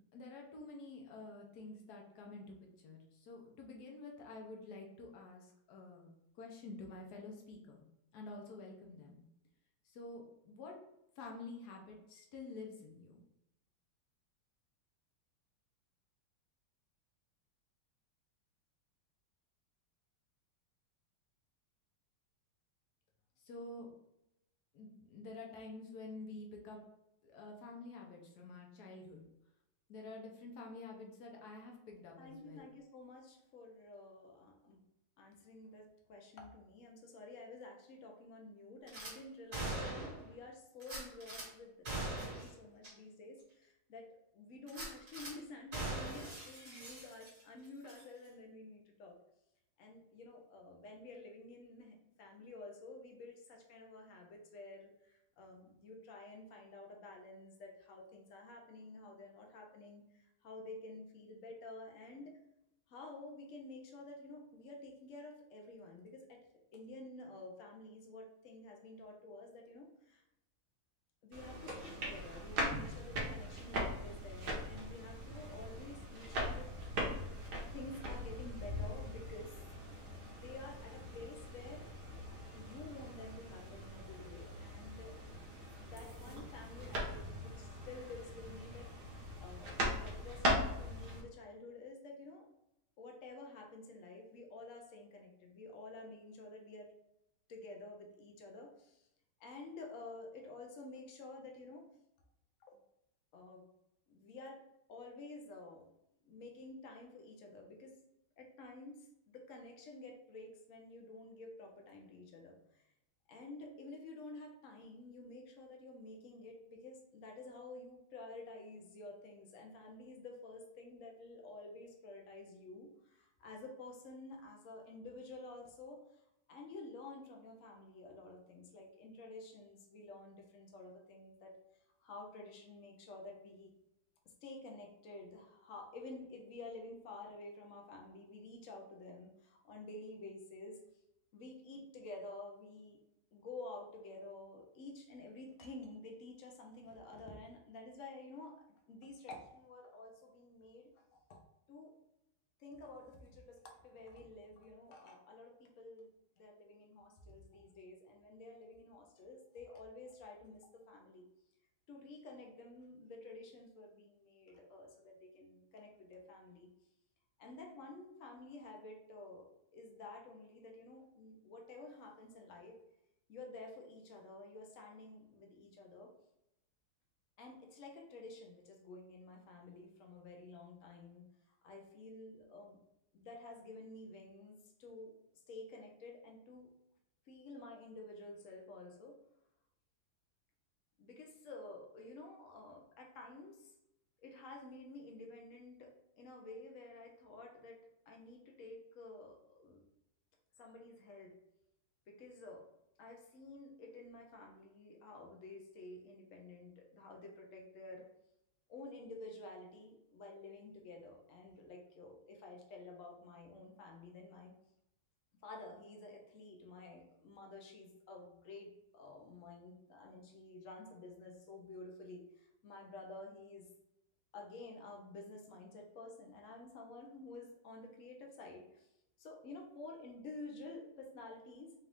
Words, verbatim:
There are too many uh, things that come into picture. So, to begin with, I would like to ask a question to my fellow speaker and also welcome them. So, what family habit still lives in you? So, mm, there are times when we pick up uh, family habits from our childhood. There are different family habits that I have picked up as Thank you, well. thank you so much for uh, um, answering that question to me. I'm so sorry, I was actually talking on mute and I didn't realize we are so engrossed with the technology so much these days that we don't actually understand that we need to mute our, unmute ourselves and then we need to talk. And you know, uh, when we are living in family, also we build such kind of a habits where um, you try and find out a balance that how things are happening, how they're not happening, how they can feel better, and how we can make sure that you know we are taking care of everyone, because at Indian uh, families what thing has been taught to us that you know we have to work together, we have to make sure that the connection is there, and we have to always make sure that things are getting better because they are at a place where you want them to happen in a good way. And uh, that one family habit which still lives with me, that uh, that was taught to me in the childhood, is that you know whatever happens in life, we all are staying connected. We all are making sure that we are together with each other, and uh, it also makes sure that you know uh, we are always uh, making time for each other, because at times the connection get breaks when you don't give proper time to each other. And even if you don't have time, you make sure that you're making it, because that is how you prioritize your things, and family is the first thing that will always prioritize you as a person, as an individual also. And you learn from your family a lot of things, like in traditions we learn different sort of things, that how tradition makes sure that we stay connected, how even if we are living far away from our family, we reach out to them on daily basis, we eat together, we go out together, each and everything they teach us something or the other. And that is why you know these traditions were also being made to think about the future perspective where we live. You know, uh, a lot of people, they're living in hostels these days, and when they're living in hostels, they always try to miss the family. To reconnect them, the traditions were being made uh, so that they can connect with their family. And that one family habit uh, is that only, that you know whatever happens in life, you're there for each other, you're standing with each other. And it's like a tradition which is going in my family from a very long time. I feel um, that has given me wings to stay connected and to feel my individual self also. Because uh, you know uh, at times it has made me independent in a way where I thought that I need to take uh, somebody's help, because uh, I've seen it in my family how they stay independent, how they protect their own individuality while living together. And like uh, if I tell about my own family, then my father, he's an athlete. My mother, she's a great uh, mind. I mean, she runs a business so beautifully. My brother, he is again a business mindset person, and I'm someone who is on the creative side. So you know, four individual personalities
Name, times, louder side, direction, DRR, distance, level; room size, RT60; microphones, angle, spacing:
voice 1, 0.0-2.6 2.8-6.1 6.3-7.9 8.1-9.2 9.8-10.7 11.2-13.2 23.4-23.9 24.7-26.8 27.2-29.2 29.9-32.7, left 3 dB, 60° left, 0 dB, 1.1 m, -49 dB
voice 2, 32.2-34.8 35.2-49.2 49.8-62.4 62.9-66.4 66.7-70.2 71.2-77.1 77.7-79.6 80.2-81.9 82.5-85.4 85.8-88.9 89.4-92.5 93.0-96.9 97.5-99.1 99.4-101.9 102.6-102.7 103.3-103.7 104.1-104.6 104.9-105.9 106.2-108.0 108.4-112.9 113.3-126.0 126.5-131.5 132.0-133.7 134.4-140.8 141.3-143.0 143.3-148.5 148.9-151.0 151.3-151.4 151.7-151.9 152.6-156.1 156.4-161.3 161.9-166.7 167.4-172.8 173.3-176.1 177.4-181.3 181.6-182.8 183.1-185.1 185.5-186.7 187.3-189.2 191.0-193.7 194.2-195.9 196.2-197.8 198.1-199.8 200.6-201.4 202.1-202.7 203.0-208.1 208.7-214.5 215.4-223.7 224.3-228.9 229.2-231.7, left 2 dB, 90° left, 2 dB, 0.7 m, -51 dB
Gunshot gunfire / Glass, 38.9-39.1 39.5-40.3 40.8-41.5 41.9-42.5 42.8-42.9 43.4-43.5 44.7-45.3 45.7-47.5 47.8-48.0, right 2 dB, 45° right, 1.7 m, -42 dB
sound 1, 71.3-91.2, equal, 60° right, 1.4 m, -41 dB
4.4 x 2.5 x 3.3 m, 0.82 s
omnidirectional pair, 2.2 m